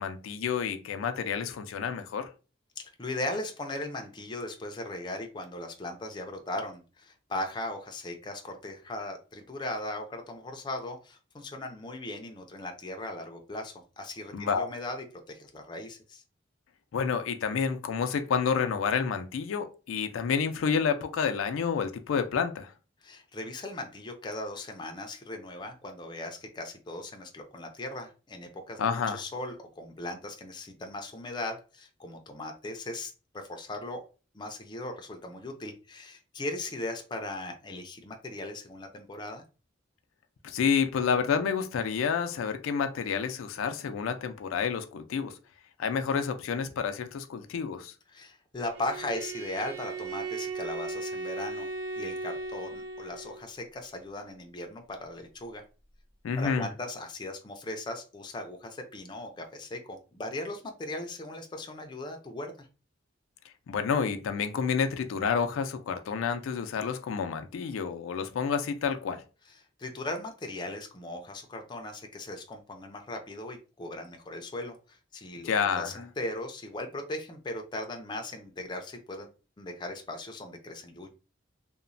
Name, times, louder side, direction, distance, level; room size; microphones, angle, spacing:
voice 1, 0.0-2.3 14.3-14.7 16.9-22.7 28.8-29.2 40.4-45.3 45.8-47.9 56.2-56.7 63.7-69.2 75.4-75.9, left 6 dB, 90° left, 0.4 m, -29 dB
voice 2, 2.8-16.2 23.0-34.0 34.3-39.4 48.1-51.7 52.0-55.6 56.4-62.7 69.8-79.3 79.6-81.1, left 1 dB, 25° left, 0.4 m, -38 dB
Bowed string instrument, 48.7-53.4, right 3 dB, 85° right, 0.5 m, -37 dB
2.9 x 2.0 x 2.5 m
head